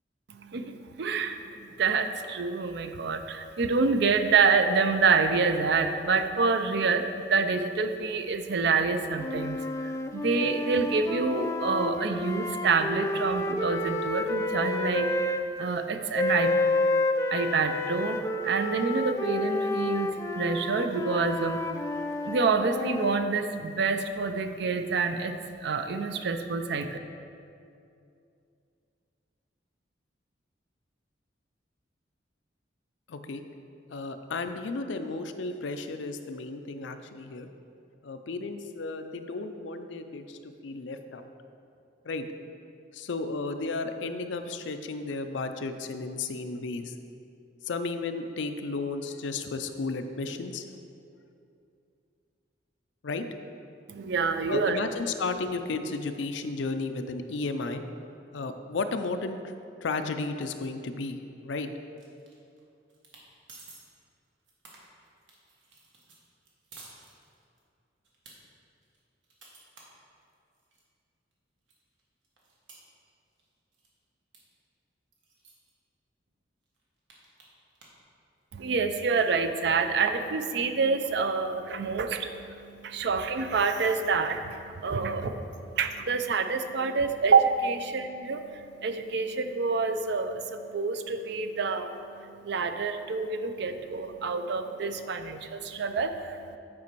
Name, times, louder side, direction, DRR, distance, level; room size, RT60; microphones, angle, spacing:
voice 1, 0.3-1.4 1.8-16.5 17.3-21.6 22.2-25.3 25.6-27.0 53.9-54.8 78.5-96.6, right 4 dB, 65° right, 8 dB, 0.5 m, -27 dB
sound 1, 9.2-15.4 16.1-23.2, left 2 dB, 15° left, 0.3 m, -30 dB
voice 2, 33.1-33.4 33.9-37.5 38.0-41.3 42.0-42.2 42.9-47.0 47.6-50.6 53.0-53.2 54.5-57.8 58.3-59.5 59.8-61.7, left 3 dB, 80° left, 8 dB, 0.5 m, -33 dB
sound 2, 62.0-62.6 62.9-63.2 63.5-63.8 64.2-67.6 68.0-68.3 68.8-70.8 71.3-71.4 71.7-73.5 73.7-74.0 74.3-74.4 74.6-74.7 75.1-75.7 76.3-76.4 76.6-78.0 78.3-79.3, right 3 dB, 90° right, 1.5 m, -53 dB
8.5 x 5.1 x 4.5 m, 2.5 s
head